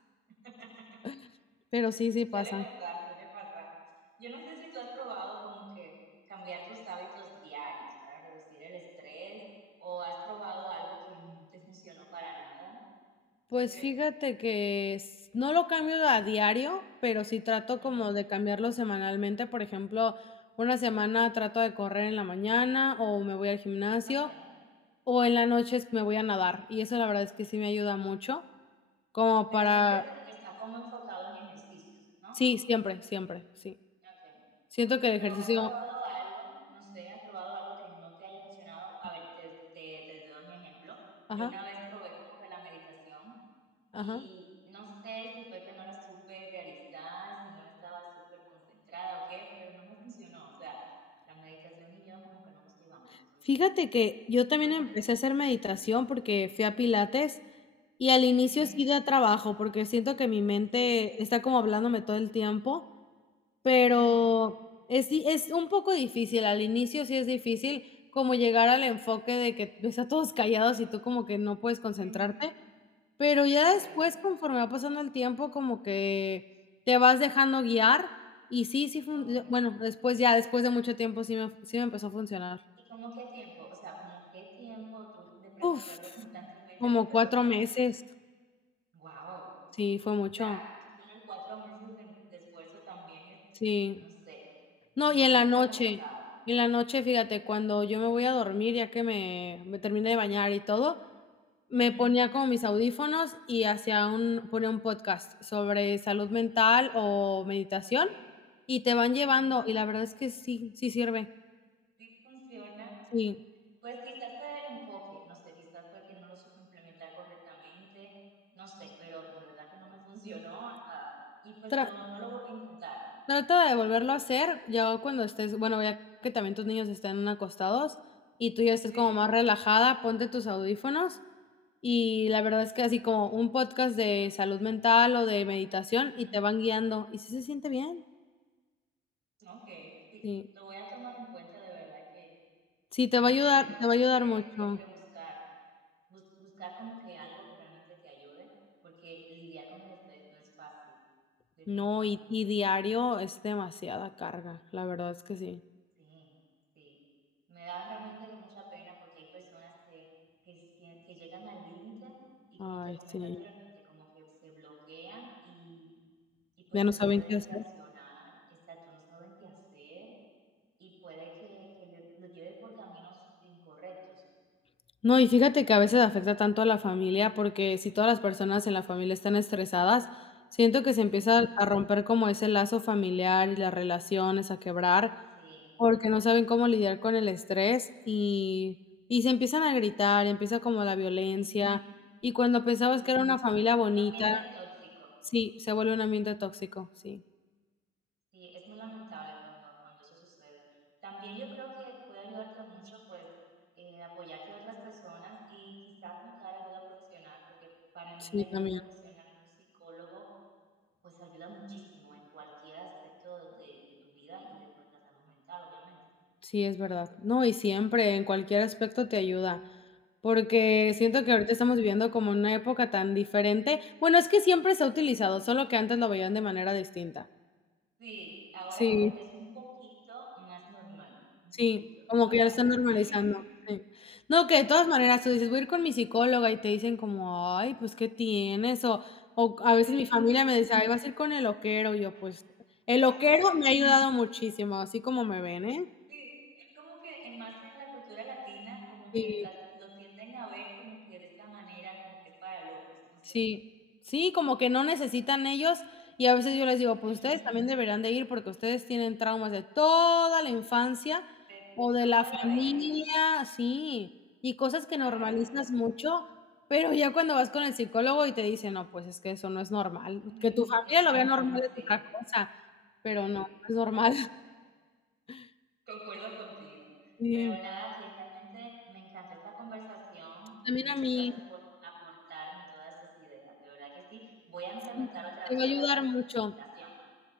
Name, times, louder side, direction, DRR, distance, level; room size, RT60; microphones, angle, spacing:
voice 1, 0.6-1.0 2.3-3.7 4.2-5.9 6.3-9.4 9.8-12.8 13.5-13.9 17.8-18.2 24.1-24.6 29.5-32.4 34.0-34.4 35.2-41.0 41.3-43.3 44.0-48.1 48.3-50.8 51.2-53.6 54.5-54.9 58.4-58.8 60.8-61.1 63.8-64.3 72.0-72.4 73.6-74.1 79.1-79.7 82.9-87.7 88.9-89.5 90.3-93.4 94.0-94.4 95.0-96.2 97.3-97.6 101.7-102.2 106.6-107.0 107.8-108.2 109.2-109.6 112.0-112.9 113.8-118.1 118.5-121.1 121.4-123.0 128.9-129.2 136.0-136.5 139.4-140.2 140.5-142.3 143.2-145.4 146.1-148.5 148.8-150.9 151.6-152.3 156.0-156.3 156.7-157.0 157.5-160.0 160.4-162.2 162.6-165.9 166.7-170.1 170.8-174.2 181.1-181.5 185.4-185.8 191.4-191.8 192.9-193.2 193.9-195.1 198.3-200.6 201.0-203.3 203.8-205.8 206.0-206.8 207.1-207.7 207.9-209.5 209.8-210.2 211.0-212.9 213.2-216.0 221.1-221.4 228.0-231.8 232.2-232.6 232.9-233.3 234.5-234.6 239.8-240.1 242.1-242.3 243.0-243.8 245.5-245.8 246.1-252.8 253.1-253.2 257.0-257.5 261.5-261.6 262.0-262.8 264.9-265.9 270.2-270.6 270.8-271.9 273.1-273.3 273.7-274.3 275.9-276.9 277.3-286.9, right 3 dB, 55° right, -2 dB, 7.9 m, -46 dB
voice 2, 1.7-2.6 13.5-15.0 15.3-20.2 20.6-24.3 25.1-28.4 29.1-30.0 32.4-33.7 34.8-35.7 41.3-41.5 43.9-44.3 53.5-57.3 58.0-62.8 63.6-64.5 64.9-67.8 68.1-72.5 73.2-76.4 76.9-78.1 78.5-82.6 85.6-85.8 86.8-88.0 89.8-90.6 93.6-94.0 95.0-96.0 96.5-101.0 101.7-108.1 108.7-111.3 113.1-113.4 121.7-121.9 123.3-126.0 126.2-127.9 128.4-131.2 131.8-138.0 140.2-140.4 142.9-144.8 151.7-155.6 162.6-163.4 166.7-167.6 175.0-180.3 180.6-185.1 185.8-188.8 189.1-191.8 192.2-194.4 195.3-197.2 208.3-208.8 216.4-219.6 220.2-227.2 228.8-229.1 231.6-231.8 232.1-242.4 242.9-245.9 249.1-249.5 253.3-253.6 254.1-255.8 256.2-261.2 261.8-264.1 264.4-266.2 266.7-272.5 273.0-274.3 275.3-275.5 277.2-277.6 280.7-281.3 285.0-285.1 285.5-286.5, left 5 dB, 30° left, 19 dB, 0.6 m, -28 dB
23.0 x 22.5 x 5.3 m, 1.5 s
cardioid pair, 90°, 20 cm